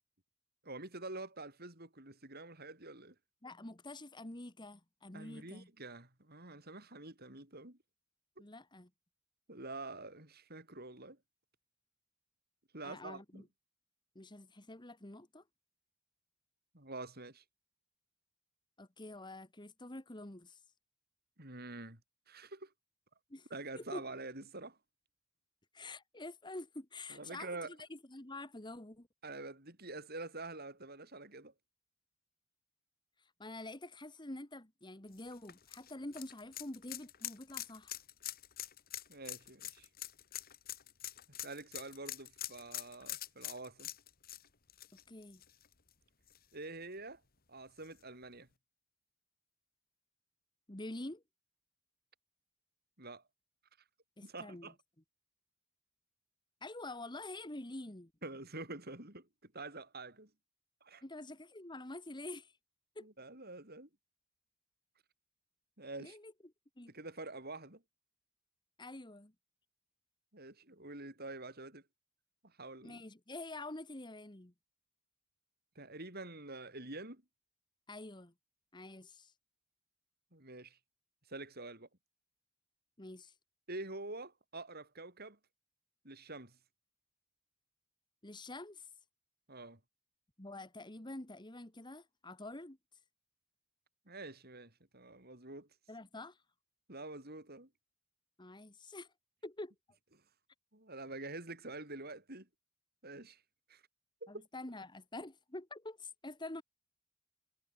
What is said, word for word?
هو ميتا ده اللي هو بتاع الفيسبوك والانستجرام والحاجات دي ولا ايه؟ لا، مكتشف امريكا امريكا. امريكا. اه انا سامعها ميتا ميتا. لا. لا مش فاكر والله. لا أنا صعب. مش هتتحسب لك النقطة. خلاص ماشي. اوكي، هو كريستوفر كولومبوس. امم لا كانت صعبة عليا دي الصراحة. اسأل. على مش عارفة فكرة تقول اي سؤال بعرف اجاوبه. انا بديكي اسئلة سهلة، ما تبقاش على كده. ما انا لقيتك حاسس ان انت يعني بتجاوب حتى اللي انت مش عارفهم، بتهبط وبيطلع صح. ماشي ماشي. هسألك سؤال برضو في في العواصم. اوكي. ايه هي عاصمة ألمانيا؟ برلين. لا. استنى. ايوه والله هي برلين. مظبوط مظبوط، كنت عايز اوقعك بس. انت بتشككني في معلوماتي ليه؟ لا لا لا. ليه ماشي. ليه انت تشكيك؟ كده فرقة بواحدة. ايوه. ماشي قولي طيب عشان تف- احاول. ماشي، ايه هي عملة اليابان؟ تقريبا الين. ايوه. عايش. ماشي. هسألك سؤال بقى. ماشي. ايه هو اقرب كوكب للشمس؟ للشمس. اه. هو تقريبا تقريبا كده عطارد. ماشي ماشي تمام مظبوط. طلع صح. لا مظبوط أهو. عايش. انا بجهز لك سؤال دلوقتي. ماشي. طب استنى استنى. استنى.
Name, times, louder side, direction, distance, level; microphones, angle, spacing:
voice 1, 0.6-3.1 5.1-7.8 9.5-11.2 12.7-13.4 16.7-17.4 21.4-22.0 22.3-22.7 23.5-24.8 27.1-27.7 29.2-31.5 39.1-39.9 41.4-43.9 46.5-47.2 47.5-48.5 53.0-53.2 54.2-54.7 58.2-60.3 60.8-61.0 63.0-63.9 65.8-66.2 66.9-67.8 70.3-71.8 72.4-73.0 75.7-77.2 80.3-80.8 81.3-81.9 83.7-85.4 86.0-86.6 89.5-89.8 94.0-95.7 96.9-97.7 100.7-102.5 103.0-103.4 103.7-103.8 104.2-104.4, right 2 dB, 45° right, 6.9 m, -47 dB
voice 2, 3.4-5.7 8.4-8.9 12.8-13.5 14.1-15.4 18.8-20.6 23.3-23.5 23.8-24.0 25.7-29.1 33.2-37.9 45.1-45.4 50.7-51.2 54.2-54.7 56.6-58.1 61.0-62.6 62.9-63.1 66.0-66.3 66.8-66.9 68.8-69.3 72.8-74.5 77.9-78.3 78.7-79.3 83.0-83.3 88.2-88.9 90.4-92.8 95.9-96.4 98.4-99.1 99.4-99.7 104.3-106.6, left 2 dB, 20° left, 1.6 m, -47 dB
sound 1, 35.1-45.9 46.3-46.4 47.8-47.9, left 13 dB, 45° left, 2.0 m, -45 dB
head